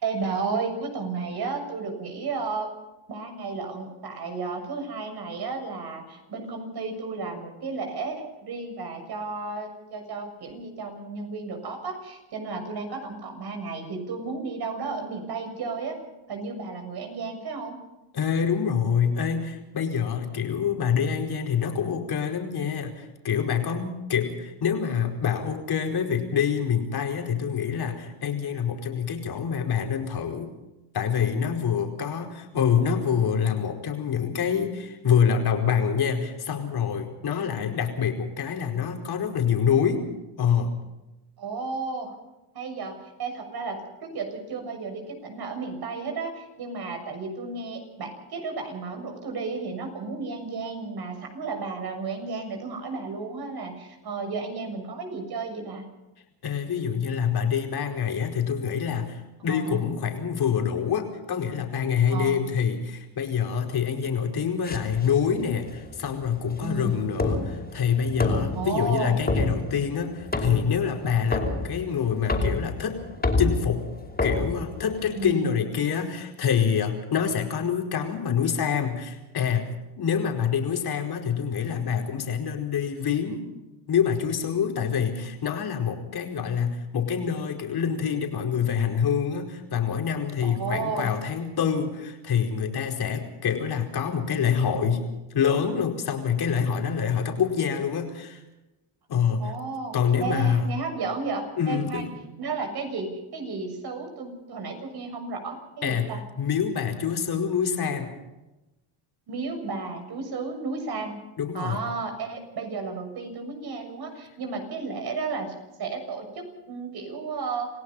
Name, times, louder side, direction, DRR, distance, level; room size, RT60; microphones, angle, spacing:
voice 1, 0.0-2.7 3.1-16.0 16.3-17.8 37.4-37.7 41.4-42.1 42.6-55.9 59.5-59.8 62.1-62.5 66.6-67.1 68.5-69.2 75.1-75.6 90.4-91.1 99.4-100.0 100.2-102.1 102.4-106.2 109.3-111.2 111.5-115.5 115.8-117.7, right 4 dB, 50° right, 5 dB, 6.9 m, -33 dB
voice 2, 18.1-30.5 30.9-40.1 40.4-40.8 56.4-73.0 73.4-73.9 74.2-83.5 83.9-95.1 95.3-98.4 99.1-99.5 99.9-100.7 101.6-102.1 105.8-106.1 106.4-108.1 111.4-111.8, left 7 dB, 55° left, 3 dB, 4.9 m, -26 dB
sound 1, 64.7-75.3, left 2 dB, 20° left, 5.3 m, -30 dB
27.5 x 17.5 x 5.6 m, 1.0 s
cardioid pair, 95°, 47 cm